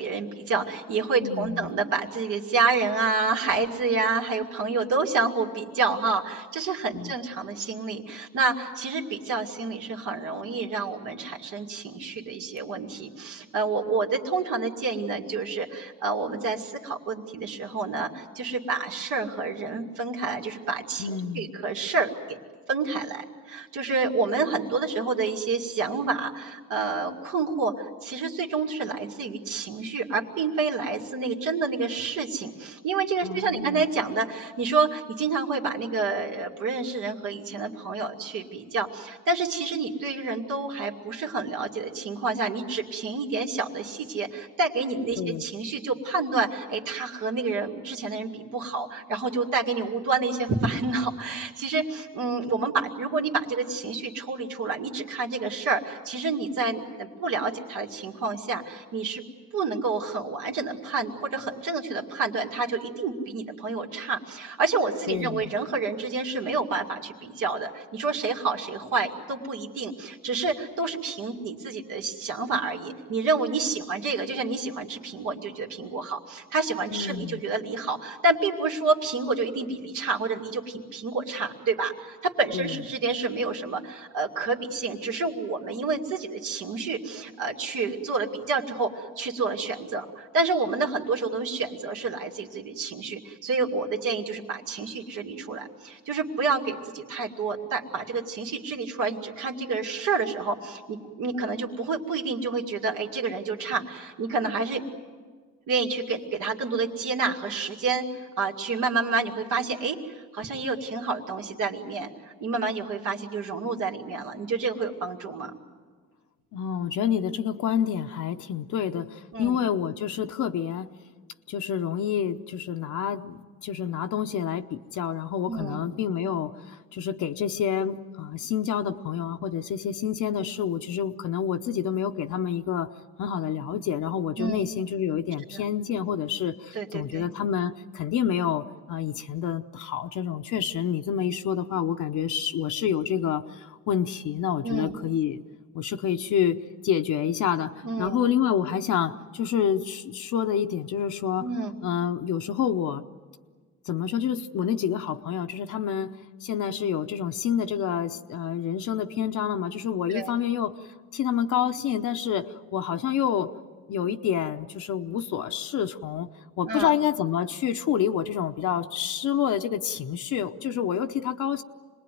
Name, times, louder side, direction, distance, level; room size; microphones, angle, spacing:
voice 1, 0.0-22.4 22.7-59.2 59.5-104.8 105.7-108.0 108.4-110.0 110.3-115.5 119.3-119.6 125.5-125.8 134.4-134.6 135.5-135.6 136.7-137.3 144.6-145.0 147.8-148.2 151.4-151.7 160.1-160.3 166.6-167.0, right 4 dB, 80° right, 2.6 m, -28 dB
voice 2, 1.2-1.7 6.9-7.1 21.0-21.5 33.2-33.8 45.2-45.4 65.1-65.4 76.9-77.4 82.5-82.8 116.5-121.0 121.5-132.9 133.2-145.4 145.7-151.5 151.8-153.0 153.8-160.8 161.1-163.6 163.9-166.3 166.6-171.6, left 9 dB, 75° left, 0.9 m, -28 dB
26.5 x 20.5 x 9.3 m
cardioid pair, 90°, 30 cm